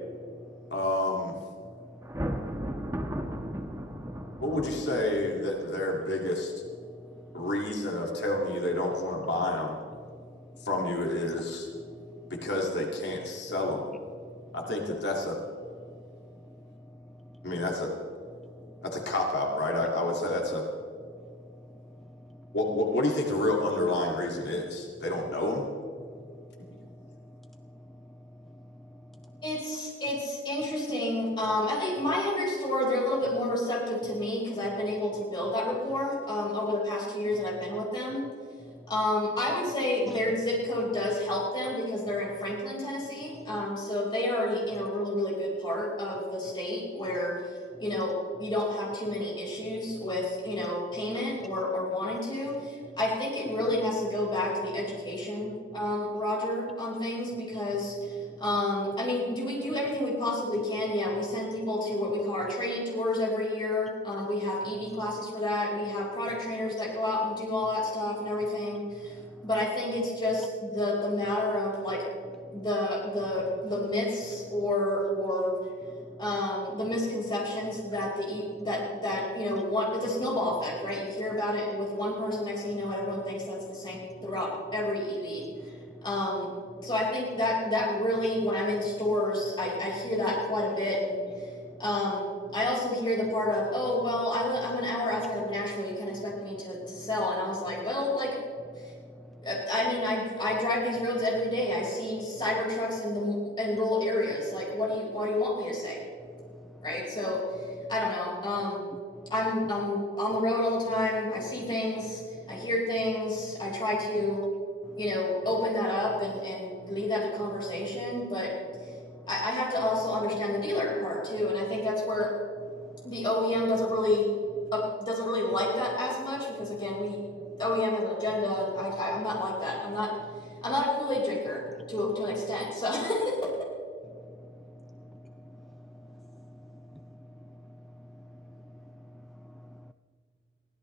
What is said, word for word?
Um, what would you say that their biggest reason of telling you they don't want to buy them from you is because they can't sell them? I think that that's a, I mean, that's a, that's a cop-out, right? I, I would say that's a, what, what, what do you think the real underlying reason is? They don't know them? It's it's interesting. Um, I think my younger store, they're a little bit more receptive to me because I've been able to build that rapport um, over the past two years that I've been with them. Um, I would say their zip code does help them because they're in Franklin, Tennessee. Um, so they are already in a really, really good part of the state where, you know, you don't have too many issues with, you know, payment or, or wanting to. I think it really has to go back to the education, um, Roger, on things because Um, I mean, do we do everything we possibly can? Yeah, we send people to what we call our training tours every year. Um, we have E V classes for that. We have product trainers that go out and do all that stuff and everything. But I think it's just the, the matter of like the the the myths or or um, the misconceptions that the that that you know one it's a snowball effect, right? You hear about it with one person, next thing you know, everyone thinks that's the same throughout every E V. Um, so I think that, that really, when I'm in stores, I, I hear that quite a bit. Um, I also hear the part of, oh, well, I'm, I'm an hour outside of Nashville, you can't expect me to, to sell. And I was like, well, like, I mean, I, I drive these roads every day. I see cyber trucks in the in rural areas. Like, what do you, what do you want me to say? Right? So, I don't know. Um, I'm, I'm on the road all the time. I see things, I hear things. I try to, you know, open that up and, and leave that to conversation, but I, I have to also understand the dealer part too, and I think that's where the O E M doesn't really uh, doesn't really like that as much because again, we O E M has an agenda. I, I, I'm not like that. I'm not I'm not a Kool-Aid drinker to to an extent. So.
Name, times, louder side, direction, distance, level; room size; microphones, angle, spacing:
voice 1, 0.0-0.8 1.6-4.4 6.8-7.5 10.1-10.7 11.7-12.5 14.1-14.6 15.6-17.5 18.3-18.9 21.1-22.6 26.0-29.6 38.6-38.9 40.1-40.2 43.3-43.7 47.7-47.9 49.6-50.1 51.4-51.5 52.8-52.9 53.5-53.7 55.4-55.6 58.2-58.4 62.4-62.5 66.3-66.4 68.9-69.5 72.4-72.6 74.5-74.6 75.9-76.2 77.7-77.8 83.9-84.3 85.4-86.1 86.7-86.9 91.4-91.8 96.8-97.1 97.7-97.8 98.6-99.5 106.2-107.1 107.8-107.9 109.1-109.3 112.3-112.7 114.8-115.1 116.8-117.1 118.8-119.3 122.7-123.2 127.4-127.6 130.5-130.6 131.8-132.0 132.6-132.7 134.0-139.9, left 1 dB, ahead, 0.3 m, -50 dB
voice 2, 0.7-1.4 4.4-6.5 7.3-9.8 10.6-11.7 12.3-13.8 14.5-15.4 17.4-17.9 18.9-20.6 22.5-25.7, left 1 dB, 60° left, 2.3 m, -29 dB
Thunder, 2.0-5.3, equal, 15° right, 1.3 m, -35 dB
voice 3, 29.4-38.3 38.9-47.3 47.8-69.2 69.4-72.0 72.5-75.5 76.2-85.7 86.0-86.5 86.8-91.2 91.8-92.3 92.5-98.3 98.8-98.9 99.4-106.0 106.8-107.4 107.9-108.8 109.3-112.2 112.5-114.5 114.9-118.5 119.3-122.3 123.0-124.3 124.7-127.2 127.6-130.1 130.6-131.6 131.9-133.5, left 1 dB, 25° left, 5.1 m, -30 dB
23.0 x 16.5 x 3.3 m
head